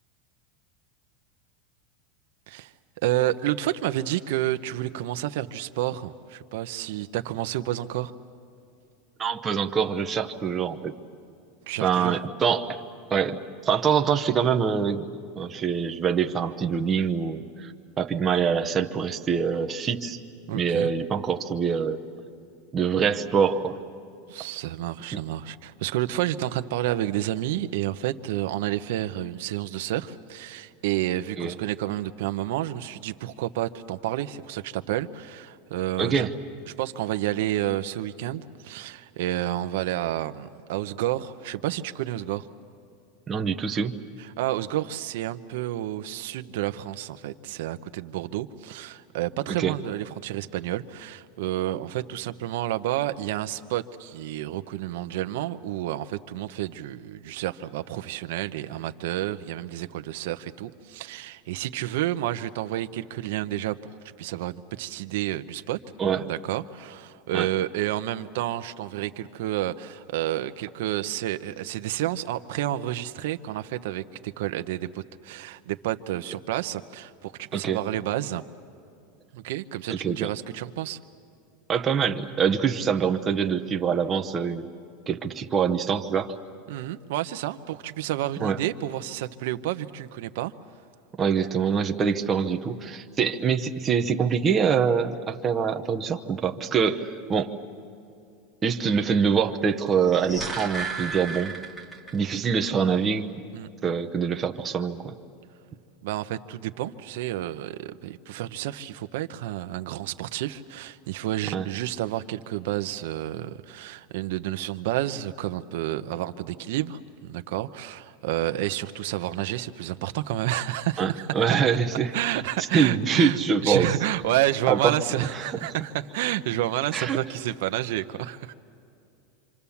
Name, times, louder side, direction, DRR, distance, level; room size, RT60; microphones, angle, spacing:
voice 1, 3.0-8.1 11.7-12.2 20.5-20.9 24.3-36.3 36.8-42.5 44.4-65.8 66.1-78.4 79.3-81.0 86.7-90.5 103.5-103.7 106.0-121.3 122.1-128.5, right 14 dB, 65° right, 9 dB, 0.9 m, -30 dB
voice 2, 9.2-11.0 11.8-12.8 13.1-15.0 15.4-20.2 20.5-22.0 22.7-23.8 25.1-25.2 31.4-31.5 36.0-36.3 43.3-44.0 49.5-49.7 66.0-66.2 67.3-67.5 77.5-77.8 80.0-80.3 81.7-84.7 85.1-86.3 88.4-88.6 91.2-97.5 98.6-101.5 102.1-103.3 103.8-105.2 111.5-111.6 121.0-122.4 122.7-123.9 124.7-124.9 125.2-125.5 126.9-127.2, right 6 dB, 15° right, 5 dB, 0.9 m, -25 dB
sound 1, 99.9-102.4 102.7-102.8, right 4 dB, 5° left, 1.5 m, -34 dB
26.5 x 26.5 x 7.2 m, 2.5 s
supercardioid pair, 175°, 0 cm